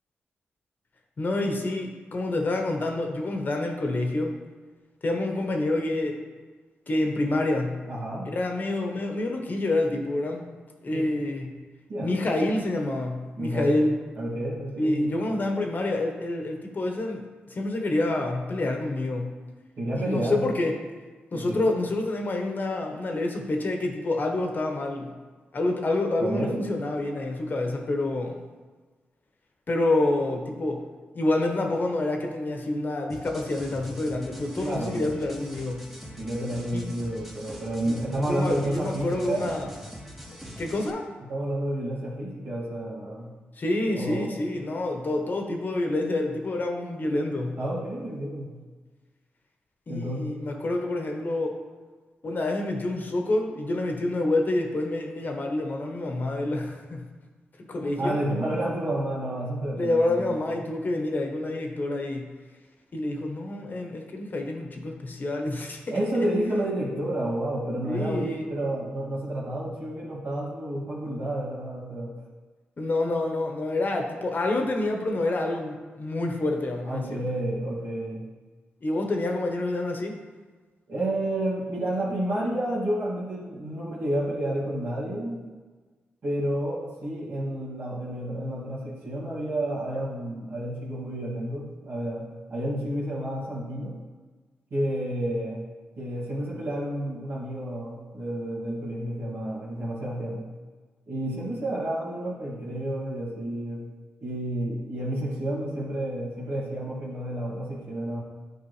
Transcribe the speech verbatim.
No, y sí, como te estaba contando, yo cuando estaba en el colegio, teníamos un compañero que, que en primaria Ajá, era medio, medio, medio loquillo, era el tipo, ¿verdad? Eh, ya. Mijail se llamaba, Mijail. Mijail. Ok, Y sí. yo cuando estaba en primaria, el, el- el tipo ese siempre se quería pelear conmigo. Quería Y no sé por pelear. qué. Nosotros, nosotros tenemos ahí una, una leve sospecha de que tipo algo estaba mal. Algo, algo, algo Con no le él. funcionaba bien ahí en su cabeza, pero, pero tipo, igualmente tampoco no era que tenía así una discapacidad mental súper grande, pero todo el mundo se quería Claro. pelear conmigo. Quería pelear Y contigo, pero, pero estamos yo, hablando de me- yo me violencia acuerdo de una... física. ¿Qué cosa? Estamos hablando de violencia física, o sea. Sí, sí, O. sí, no, todo, todo tipo de violencia, el tipo era un violento. Ah, ok, entiendo. Y Entonces. me acuerdo que, por ejemplo, una vez me metió un soco y yo le metí uno de vuelta y después me, me llamaron, le llamaron a mi mamá de la- del Ah, le colegio. dispararon a tu mamá, no, eso es Le llamaron a mi mamá y tremendo. tuvo que venir ahí con la directora y, y le dijo, no, eh, es que Mijail es un chico especial. Eso le dijo la directora, wow, pero no era un, Sí, pero no, no se trataba de un chico que no estaba en su facultad, ¿verdad? O sea. no, no, no, no era, tipo, algo tenía, pero no era algo muy fuerte, vamos a Ok, decir. ok. ¿Y vos tenías compañeros que eran así? Eh, mira, en la primaria yo realmente no me llegué a pelear con nadie, pero sí en la, en mi otra, en la otra sección había, habían, habían chicos muy violentos. Había, había un chico que se llamaba Santino, que, que siempre se peleaba con un amigo de- de- del colegio que se llama, que se llama Sebastián. Y siempre se agarraban en los recreos y así. Y, y en mi sección siempre, siempre decíamos que los de la otra sección eran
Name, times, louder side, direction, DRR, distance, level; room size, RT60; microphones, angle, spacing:
voice 1, 1.2-4.4 5.0-6.2 6.9-7.8 8.2-10.5 10.8-11.5 12.0-13.9 14.8-19.3 20.0-20.8 21.3-25.1 25.5-28.4 29.7-30.8 31.1-35.8 36.7-36.9 37.8-39.7 40.6-41.0 43.6-47.6 49.9-51.6 52.2-57.0 57.7-58.2 59.7-62.2 62.9-65.8 67.8-68.5 72.8-77.3 78.8-80.2, left 2 dB, 50° left, 2 dB, 1.2 m, -27 dB
voice 2, 7.9-8.3 10.9-11.1 11.9-12.2 13.4-15.1 19.8-20.4 21.3-21.7 26.2-26.7 34.6-35.0 36.2-39.6 41.3-43.3 43.9-44.3 47.6-48.5 49.9-50.3 57.8-60.5 65.9-72.1 76.9-78.2 80.9-85.4 86.2-94.0 94.7-95.6 96.0-100.4 101.1-103.8 104.2-108.2, right 1 dB, 65° right, -8 dB, 2.1 m, -30 dB
sound 1, 33.1-40.9, equal, 5° right, 1.3 m, -42 dB
10.0 x 4.7 x 3.4 m, 1.4 s
cardioid pair, 65°, 4 cm